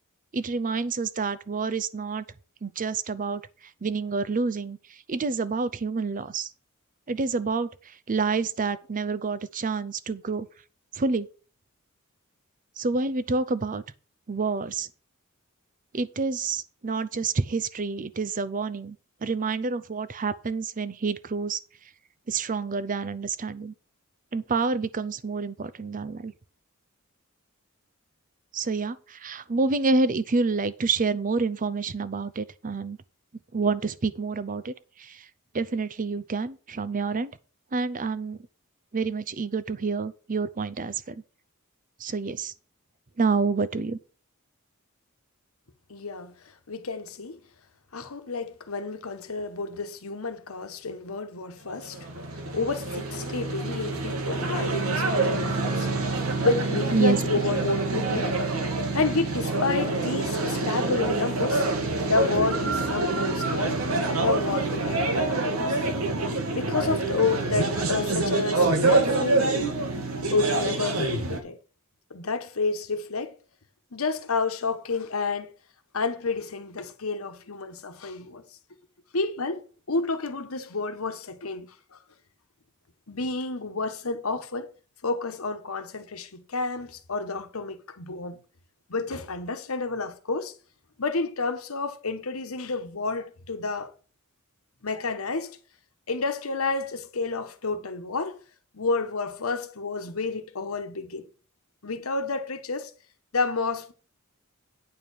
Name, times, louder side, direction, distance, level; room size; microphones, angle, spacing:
voice 1, 0.3-2.2 2.6-3.4 3.8-4.8 5.1-6.5 7.1-10.5 10.9-11.3 12.8-13.8 14.3-14.9 15.9-19.0 19.2-21.6 22.3-23.7 24.3-26.3 28.5-33.0 33.5-34.7 35.0-35.3 35.5-37.3 37.7-38.4 38.9-41.1 42.0-42.5 43.2-44.0 56.9-57.2, right 4 dB, 40° right, 0.6 m, -28 dB
voice 2, 45.9-46.3 46.7-47.4 47.9-52.0 52.5-58.3 58.9-61.6 62.0-63.8 64.2-65.8 66.5-69.5 70.3-71.6 72.1-73.3 73.9-75.5 75.9-78.4 79.1-82.0 83.1-84.7 85.0-88.4 88.9-90.5 91.0-93.9 94.8-95.6 96.1-98.4 98.7-101.2 101.8-102.9 103.3-103.9, left 3 dB, 80° left, 1.2 m, -30 dB
sound 1, 51.7-71.4, right 2 dB, 80° right, 1.9 m, -26 dB
9.1 x 4.7 x 7.0 m
head